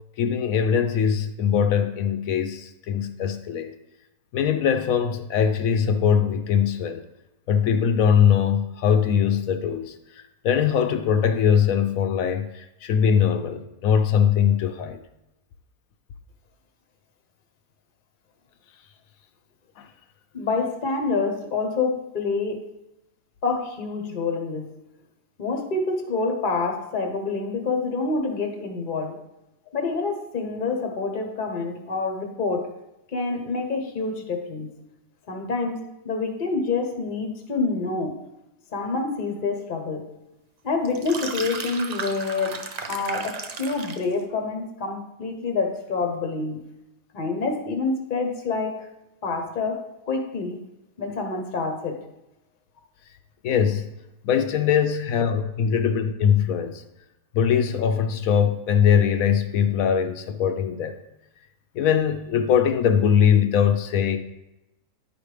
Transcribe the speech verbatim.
Keeping evidence is important in case things escalate. Many platforms actually support victims well, but people don't know how to use the tools. Learning how to protect yourself online should be normal, not something to hide. Bystanders also play a huge role in this. Most people scroll past cyberbullying because they don't want to get involved. But even a single supportive comment or report can make a huge difference. Sometimes the victim just needs to know someone sees their struggle. I've witnessed situations where uh, a few brave comments completely that stop bullying. Kindness even spreads like faster, quickly when someone starts it. Yes, bystanders have incredible influence. Bullies often stop when they realize people are in supporting them. Even reporting the bully without saying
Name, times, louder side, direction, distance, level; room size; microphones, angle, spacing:
voice 1, 0.2-3.8 4.3-7.0 7.5-15.0 19.8-19.9 53.4-53.9 54.2-56.8 57.3-61.0 61.7-64.2, left 8 dB, 70° left, 1.0 m, -21 dB
voice 2, 20.3-22.6 23.4-24.7 25.4-29.2 29.7-32.7 33.1-34.7 35.3-38.2 38.7-40.1 40.6-46.6 47.1-48.9 49.2-50.6 51.0-52.0, left 4 dB, 40° left, 0.9 m, -27 dB
Coffee Pour, 40.8-44.1, right 4 dB, 85° right, 0.3 m, -34 dB
9.5 x 5.0 x 3.3 m
omnidirectional pair, 1.6 m